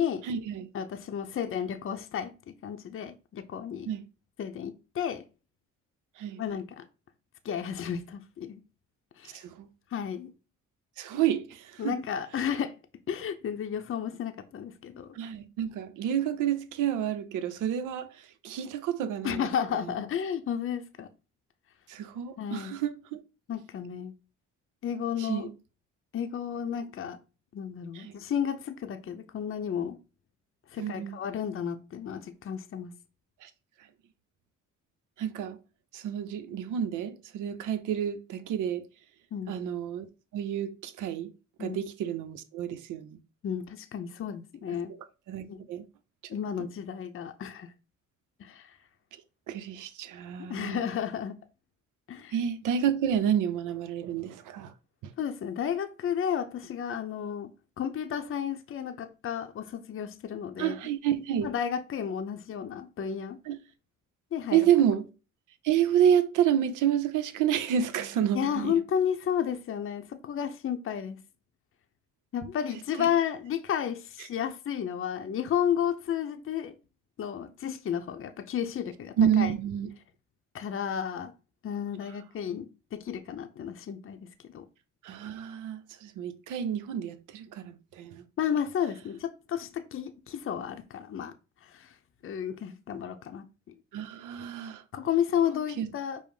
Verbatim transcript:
に、はいはい。私もスウェーデン旅行したいっていう感じで、旅行にはい。スウェーデン行って、まあ、はい。なんか、付き合い始めたっていう。すご。はい。すごい。なんか、全然予想もしてなかったんですけど。はい、なんか留学で付き合いはあるけど、それは聞いたことがないですね。ほんとですか？すご。はい。なんかね、英語のし英語をなんか、なんだろう、はい。自信がつくだけでこんなにも世界変うん。わるんだなっていうのは実感してます。確かに。なんか、そのじ日本でそれを変えてるだけで、うん。あの、そういう機会がでうん。きてるのもすごいですよね。うん、確かにそうですね。そこ行っただうん。けで、ちょっと今の時代が。びっくりしちゃう。え、大学では何を学ばれるんですか？そうですね、大学で私があの、コンピューターサイエンス系の学科を卒業してるのあ、はで、いはいはま、い。大学院も同じような分野あ。で入え、らせてでも、英語でやったらめっちゃ難しくないですか？そのいや、ほ分野。んとにそうですよね。そこが心配です。やっぱり一絶対番理解しやすいのは、日本語を通じての知識の方がやっぱ吸収力がうん高いうん。から、うーん、大学院できるかなっていうのは心配ですけど。ああ、そうです、もういっかい日本でやってるからみたいな。まあまあ、そうですね。ちょっとしたき基礎はあるから、まあ、うん、が頑張ろうかなっていう。ああ、ここみさんはどういっコンピュた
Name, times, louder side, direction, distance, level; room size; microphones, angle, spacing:
voice 1, 0.2-0.7 3.8-4.0 6.2-6.4 9.2-9.7 11.0-12.0 15.1-20.0 21.9-23.2 25.2-25.5 27.9-28.2 30.8-31.2 33.4-33.5 35.2-35.6 35.9-38.9 39.5-41.3 41.6-43.2 44.7-45.9 46.6-46.7 49.5-50.9 52.3-54.7 55.0-55.1 60.6-61.5 63.4-63.6 64.5-65.1 65.6-68.8 73.0-73.1 74.2-74.3 79.2-79.9 85.0-88.3 93.9-94.8 95.8-95.9, right 9 dB, 85° right, 0.7 m, -29 dB
voice 2, 0.7-2.3 2.6-3.9 4.4-5.2 6.4-6.8 7.4-8.6 9.2-9.4 9.9-10.3 11.8-12.7 13.1-15.1 19.2-21.1 22.4-22.8 23.5-24.1 24.8-25.5 26.1-27.2 27.5-30.0 30.7-32.9 39.3-39.6 41.6-41.8 43.4-44.9 45.5-45.6 46.3-47.7 48.4-48.7 50.5-51.3 52.1-52.3 55.2-57.5 57.8-60.8 61.4-63.4 64.3-64.6 68.3-71.2 72.3-76.8 77.2-79.5 80.5-81.3 81.6-84.2 84.5-84.7 88.4-91.3 91.6-91.9 92.2-93.4 94.9-96.2, left 8 dB, 45° left, 0.6 m, -32 dB
5.3 x 2.1 x 4.8 m
cardioid pair, 90°, 30 cm